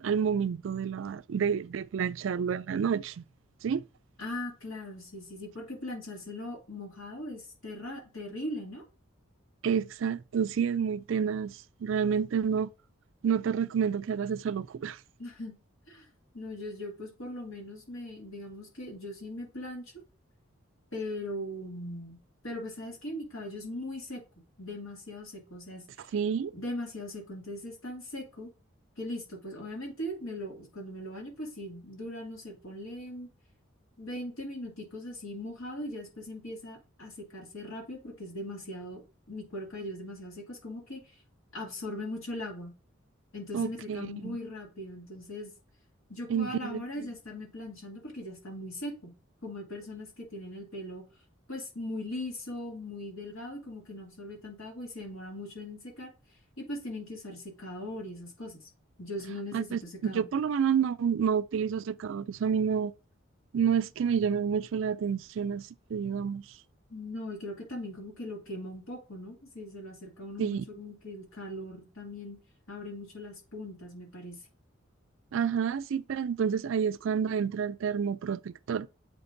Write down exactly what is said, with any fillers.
al momento de, la, de, de plancharlo en la noche, ¿sí? Ah, claro, sí, sí, sí, porque planchárselo mojado es terra- terrible, ¿no? Exacto, sí, es muy tenaz. Realmente no, no te recomiendo que hagas esa locura. No, yo, yo pues por lo menos me, digamos que yo sí me plancho, pero, pero pues sabes que mi cabello es muy seco, demasiado seco, o sea, es Sí, demasiado seco, entonces es tan seco que listo, pues obviamente me lo, cuando me lo baño pues sí dura, no sé, ponle veinte minuticos así mojado y ya después empieza a secarse rápido porque es demasiado, mi cuero cabelludo es demasiado seco, es como que absorbe mucho el agua, entonces se me ok, seca muy rápido, entonces yo puedo a la entiendo. hora ya estarme planchando porque ya está muy seco, como hay personas que tienen el pelo pues muy liso, muy delgado y como que no absorbe tanta agua y se demora mucho en secar y pues tienen que usar secador y esas cosas. Yo sí no Ah, necesito pues yo secador. por lo menos no, no utilizo secadores. A mí no, no es que me llame mucho la atención, así que digamos. No, y creo que también como que lo quema un poco, ¿no? Si se lo acerca a uno Sí, mucho, como que el calor también abre mucho las puntas, me parece. ajá, sí, pero entonces ahí es cuando entra el termoprotector.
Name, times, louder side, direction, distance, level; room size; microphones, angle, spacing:
voice 1, 0.0-3.2 3.6-3.8 9.6-12.7 13.2-15.0 26.1-26.5 43.5-44.4 46.3-46.8 59.5-62.9 63.5-66.5 70.4-70.6 75.3-78.9, right 7 dB, 65° right, 0.3 m, -29 dB
voice 2, 4.2-8.8 15.2-15.5 15.9-16.1 16.3-20.0 20.9-22.2 22.4-24.2 24.6-25.8 26.5-28.5 29.0-33.3 34.0-39.0 39.3-41.0 41.5-42.7 43.3-45.5 46.1-49.1 49.4-51.0 51.5-56.1 56.7-58.7 59.0-60.2 66.9-72.4 72.7-74.4, left 1 dB, 80° left, 2.5 m, -40 dB
7.7 x 5.3 x 2.6 m
head